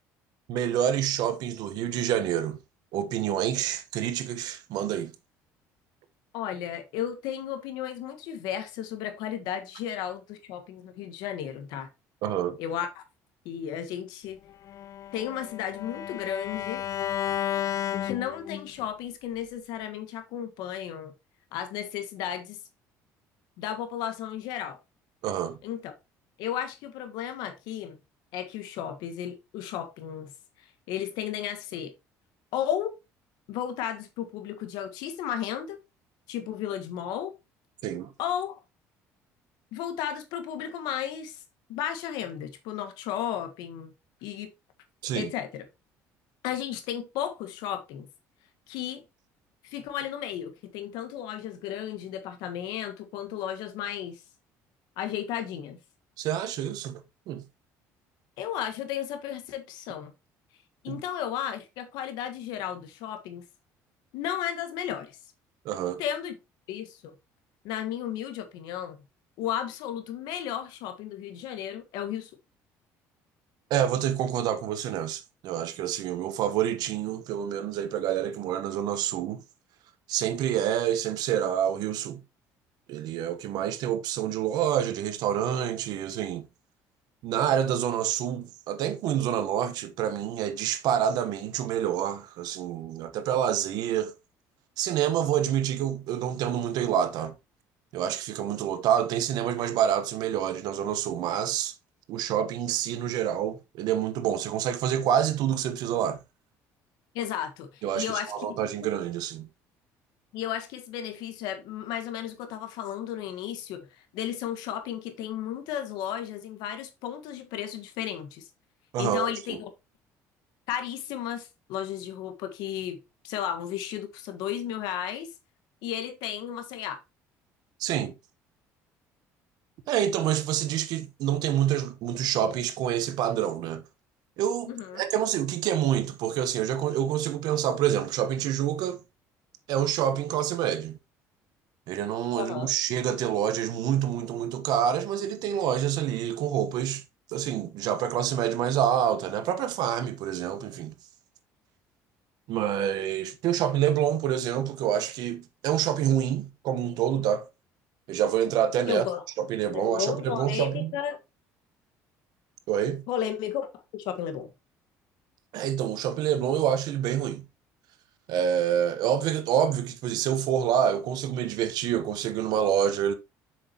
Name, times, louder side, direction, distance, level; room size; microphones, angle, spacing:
voice 1, 0.5-2.6 2.9-5.1 12.2-12.6 25.2-25.6 37.8-38.1 45.0-45.3 56.2-57.4 60.9-61.0 65.6-66.0 73.7-79.4 80.1-82.2 82.9-86.4 87.2-94.1 94.8-97.3 97.9-101.7 102.1-106.2 107.8-109.5 118.9-119.6 127.8-128.1 129.9-133.8 134.4-139.0 139.7-141.0 141.9-147.0 147.3-150.9 152.5-157.4 158.1-159.1 159.4-160.9 162.7-163.0 165.5-167.4 168.3-173.1, right 10 dB, 70° right, 1.2 m, -27 dB
voice 2, 6.3-11.9 12.6-13.0 13.4-14.4 15.1-16.8 18.0-21.1 21.5-22.6 23.6-24.8 25.6-25.9 26.4-28.0 28.3-30.3 30.9-31.9 32.5-32.9 33.5-35.8 36.3-37.3 38.2-38.5 39.7-41.4 41.7-43.9 44.2-44.5 45.1-45.6 46.4-48.1 48.7-49.0 49.6-54.1 55.0-55.8 58.4-60.1 60.8-63.4 64.1-65.1 66.0-66.3 66.7-67.1 67.6-69.0 69.4-72.3 107.1-108.3 108.8-108.9 110.3-113.9 114.1-118.4 119.0-119.6 120.7-123.0 123.2-125.3 125.8-127.0 134.7-135.0 142.4-142.7 158.9-159.2 159.7-161.2 163.1-163.7 163.9-164.5, left 10 dB, 80° left, 1.6 m, -34 dB
Bowed string instrument, 14.7-18.8, left 11 dB, 50° left, 0.4 m, -32 dB
7.7 x 6.2 x 3.0 m
supercardioid pair, 85°, 7 cm